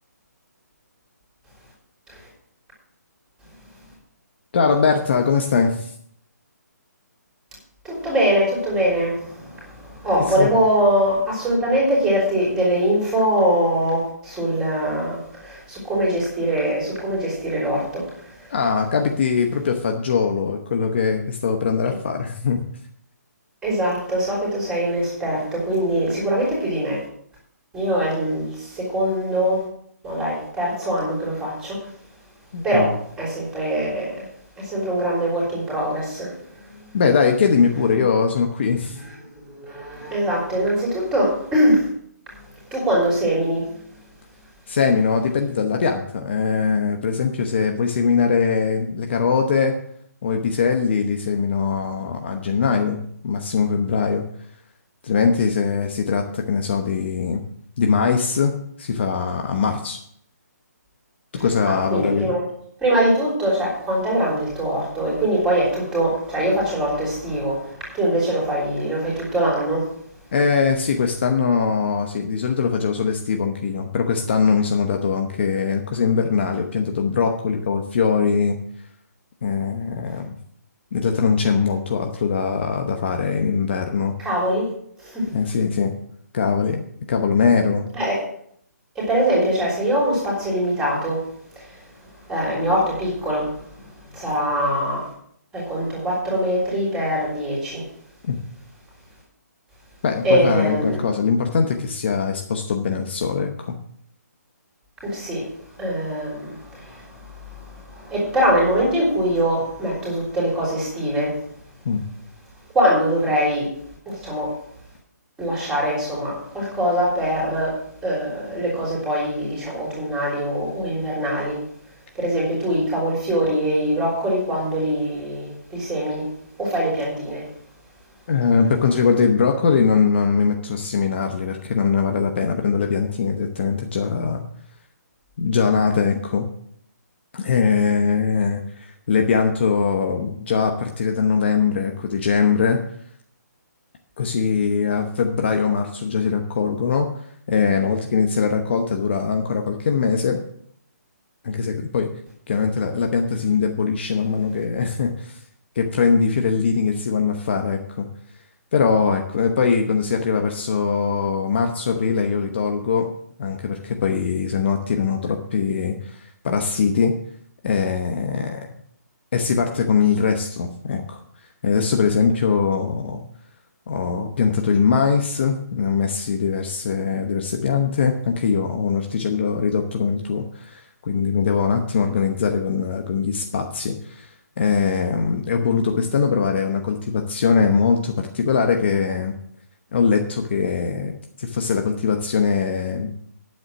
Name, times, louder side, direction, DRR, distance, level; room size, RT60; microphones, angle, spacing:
voice 1, 4.5-5.9 10.4-10.5 18.5-22.6 32.5-32.9 36.9-39.0 44.7-49.7 50.2-54.2 55.0-57.4 57.8-60.0 61.3-62.3 70.3-78.6 79.4-80.3 80.9-84.1 85.3-85.9 86.3-87.8 98.3-98.4 100.0-103.8 111.8-112.0 128.3-134.4 135.4-136.5 137.3-142.8 144.2-147.1 147.5-150.4 151.4-152.1 152.5-155.4 155.8-158.1 158.7-163.1 163.4-167.1 167.6-168.6 169.3-171.2 171.6-173.2 173.9-184.3 184.6-189.3 189.9-193.1, left 5 dB, 40° left, 4 dB, 1.0 m, -21 dB
voice 2, 7.8-18.6 21.9-22.0 23.6-27.0 27.7-29.7 30.0-31.9 32.6-34.3 34.6-36.9 38.0-38.1 38.9-41.9 42.7-43.8 61.7-62.4 62.8-69.9 84.2-84.7 85.0-85.3 87.9-88.2 89.0-91.3 91.6-91.8 92.3-95.1 95.5-97.9 100.2-101.0 105.0-111.4 112.7-113.7 114.1-114.6 115.4-121.6 122.1-126.3 126.6-127.5, equal, 5° right, -5 dB, 3.6 m, -23 dB
9.4 x 7.9 x 6.2 m, 0.66 s
hypercardioid pair, 170°, 9 cm